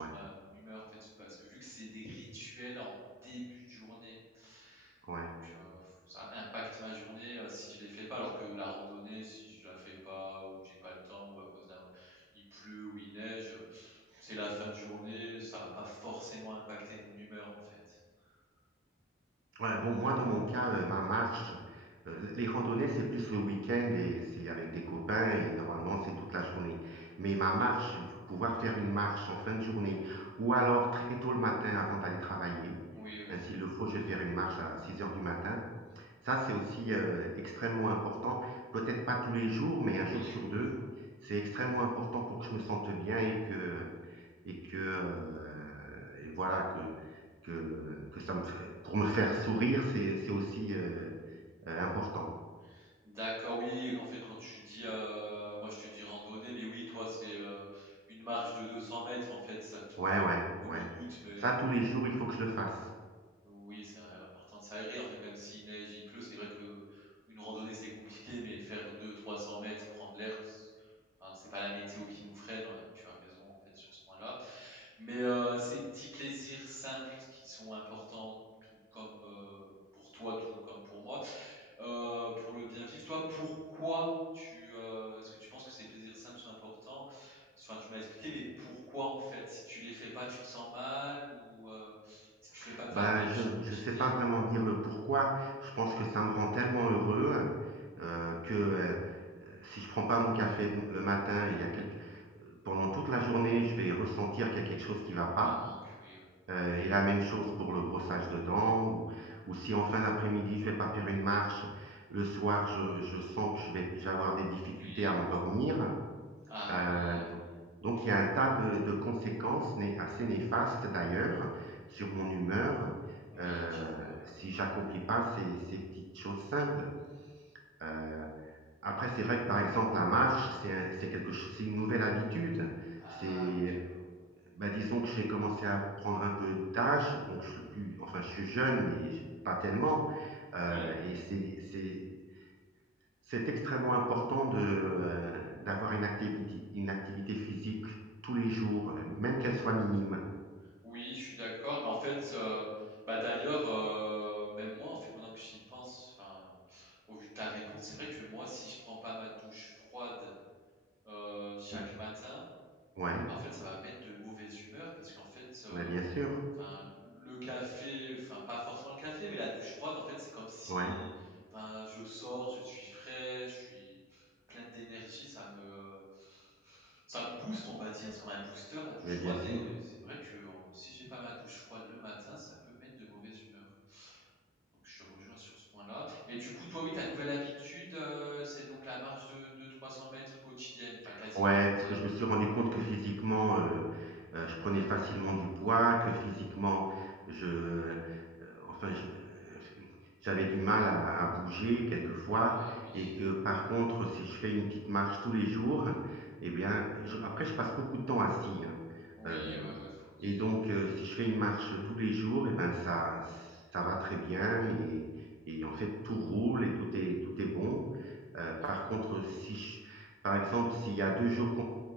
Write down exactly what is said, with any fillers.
Ouais, ma humeur en fait se passe. Vu que c'est des rituels en début de journée, ouais. donc heu, ça impacte ma journée, heu, si je les fais pas. Alors que la randonnée, si je la fais pas ou que j'ai pas le temps ou à cause d'un il pleut ou il neige, heu, c'est la fin de journée, ça va pas forcément impacter mon humeur en fait. Ouais, bon, moi, dans mon cas, heu, ma marche, heu, les randonnées, c'est plus le week-end et c'est avec des copains et normalement, c'est toute la journée. Mais ma marche, f pouvoir faire une marche en fin de journée ou alors très tôt le matin avant d'aller travailler, Oui, hein, oui. s'il le faut, je vais faire une marche à six heures du matin. Ça, c'est aussi, heu, extrêmement important. Peut-être pas tous les jours, mais un jour Oui, sur oui. deux, c'est extrêmement important pour que je me sente bien et que et que, heu et voilà, que que que ça me fait pour me faire sourire, c'est c'est aussi, heu heu, important. D'accord, oui, en fait, quand tu dis, heu, moi je te dis randonnée, mais oui, toi, c'est, heu, une marche de deux cents mètres en fait, ça te Ouais, ouais, je me ouais. doute, Ça, mais tous les jours, il faut que je le fasse. oui, c'est important de s'aérer, en fait, même s'il neige, il pleut, c'est vrai que une randonnée, c'est compliqué, mais faire deux trois cents mètres, prendre l'air, c enfin, c'est pas la météo qui nous freine, heu, tu as raison, en fait, sur ce point-là. Mais, heu, ces petits plaisirs simples qui sont importants, tout comme, heu, pour toi, tout comme pour moi, heu, pour le bien vivre, toi, pourquoi tu, heu est-ce que tu penses que ces plaisirs simples sont importants? Enfin, tu m'as expliqué, mais pourquoi, en fait? Si tu les fais pas, tu te sens mal ou, heu, si tu fais pas tes Ben, je tâches je sais pas quotidiennes? vraiment dire le pourquoi. Je pense que ça me rend tellement heureux, heu, que, heu si je prends pas mon café le le matin, il y a quelque heu, pendant toute la journée, je vais ressentir qu'il y a quelque chose qui va pas. Un manque, oui, oui. Heu et la même chose pour le brossage de dents ou ou si en fin d'après-midi, je vais pas faire une marche, le soir, je je sens que je vais je vais avoir des difficultés à Oui. m'endormir. Ah Heu, oui. do donc il y a un tas de de conséquences né assez néfastes d'ailleurs sur mon humeur, Oui, je heu, vois. si j'accomplis pas ces ces petites choses simples. Heu, après c'est vrai que par exemple la marche, c'est un c'est quelque ch c'est une nouvelle habitude. Ah C'est d'accord. bah, disons que j'ai commencé à prendre un peu d'âge, bon je suis plus enfin je suis jeune, mais j pas tellement, Oui. heu et c'est c'est c'est extrêmement important de, heu, d'avoir une activité une activité physique tous les jours, heu, même qu'elle soit minime. Oui, je suis d'accord, mais en fait, heu, bah, d'ailleurs, heu, même moi, en fait, maintenant que j'y pense, enfin, au vu de ta réponse, c'est vrai que moi, si je prends pas ma douche froide, heu, Mmh. chaque matin, Ouais, bah, en fait, ça va me mettre de mauvaise humeur parce qu'en fait, bah, heu, bien sûr. enfin, le café, enfin, pas forcément le café, mais la douche froide, en fait, c'est comme Ouais, si, enfin, je sors, je suis frais, je suis plein d'énergie, ça me ça me booste, on va dire, c'est comme un booster, la douche mais bien froide sûr. et c'est vrai que, heu, si j'ai pas ma douche froide le matin, ça peut me mettre de mauvaise humeur. Donc je te rejoins sur ce point-là. Mais du coup, toi, oui, ta nouvelle habitude, heu, c'est donc la marche de deux trois cents mètres quotidienne, enfin quasi Ouais, parce que je quotidienne? me suis rendu compte que physiquement, heu heu, je prenais facilement du poids, que physiquement je, heu, enfin je, heu, j'avais du mal à à bouger quelquefois Ah et oui. que par contre, si je fais une petite marche tous les jours et bien, je après je passe beaucoup de temps assis, hein, Oui, ouais, heu ouais, faut et s donc heu, si je fais une marche tous les jours et ben ça ça va très bien et et en fait tout roule et tout est tout est bon. Heu, par contre, si je par exemple, s'il y a deux jours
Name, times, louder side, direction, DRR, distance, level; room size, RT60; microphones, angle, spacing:
voice 1, 0.0-2.9 3.2-5.0 5.3-18.0 27.6-27.7 32.9-33.4 40.0-40.9 52.7-59.8 60.6-61.6 63.4-70.9 71.2-78.3 78.9-94.1 105.2-106.3 114.7-115.3 116.5-117.5 118.0-118.1 123.3-124.4 133.0-134.0 140.6-141.0 150.8-160.3 161.0-162.4 163.2-165.9 166.6-171.1 171.5-184.2 184.8-191.4 191.8-191.9 202.4-203.1 209.1-210.4 210.7-210.8 218.6-218.7, equal, 15° right, -7 dB, 0.9 m, -43 dB
voice 2, 19.6-32.8 33.3-35.6 36.0-40.7 41.2-43.9 44.4-51.1 51.7-52.3 60.0-60.9 61.4-62.9 92.6-105.6 106.5-115.9 116.7-117.4 117.8-126.9 127.8-128.5 128.8-133.7 134.5-142.0 143.3-148.0 148.2-150.2 163.0-163.3 165.7-166.4 170.7-170.9 179.0-179.6 191.1-199.9 200.2-209.7 210.2-215.1 215.5-221.6, right 2 dB, 70° right, 1 dB, 0.4 m, -34 dB
3.1 x 2.9 x 2.5 m, 1.4 s
head